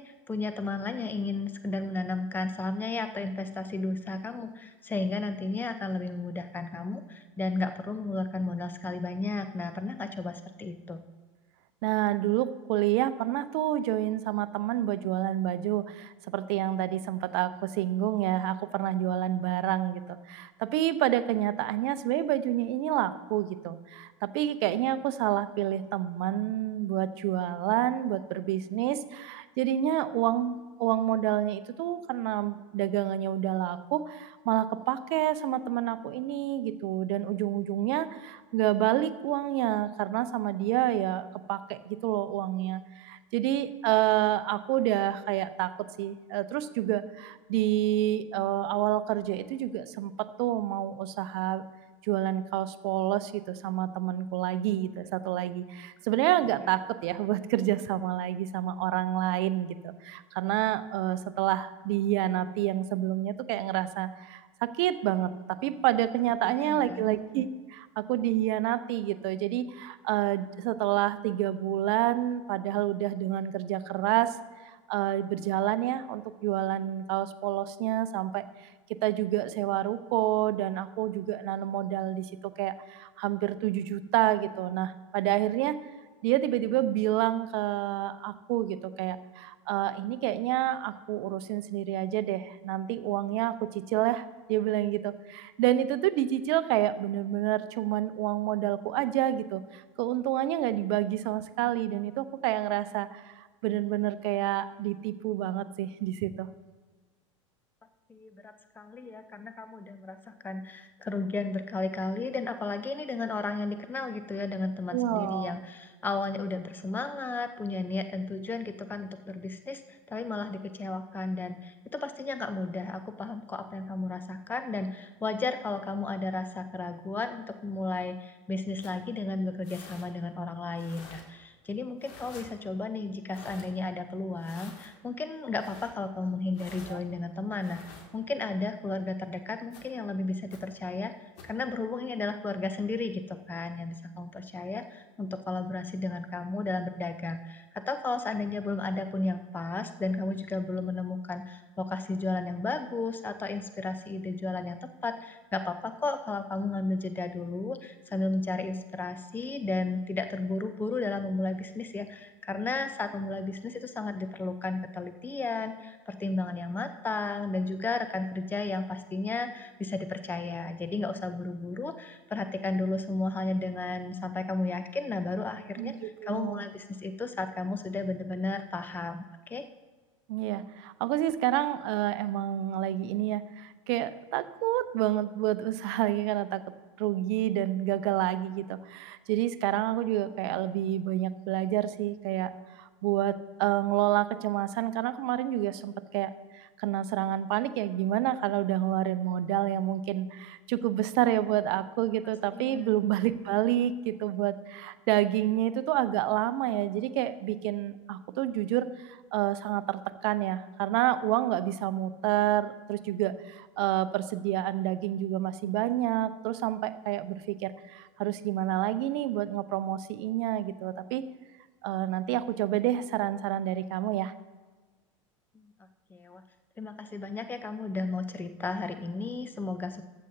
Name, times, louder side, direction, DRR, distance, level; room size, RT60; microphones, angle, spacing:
voice 1, 0.0-11.0 66.4-67.1 108.1-179.7 202.5-202.9 225.5-225.7 226.1-226.4 226.8-230.0, left 3 dB, 10° left, 10 dB, 0.7 m, -33 dB
voice 2, 11.8-45.7 46.0-51.6 52.0-74.3 74.9-78.4 78.9-82.3 82.6-85.8 86.2-106.5 114.9-115.6 136.9-137.0 175.8-176.6 180.3-186.6 187.0-192.5 192.8-221.2 221.8-224.3, right 14 dB, 55° right, 13 dB, 0.7 m, -28 dB
sound 1, 128.8-129.0 129.6-130.1 130.8-131.2 132.0-132.5 133.3-133.6 134.4-134.9 135.6-135.9 136.5-136.9 137.6-138.1 139.7-139.8 140.5-140.6 141.4-141.5, left 4 dB, 60° left, 2.3 m, -48 dB
14.5 x 9.2 x 2.8 m, 1.4 s
figure-of-eight pair, 85°, 17 cm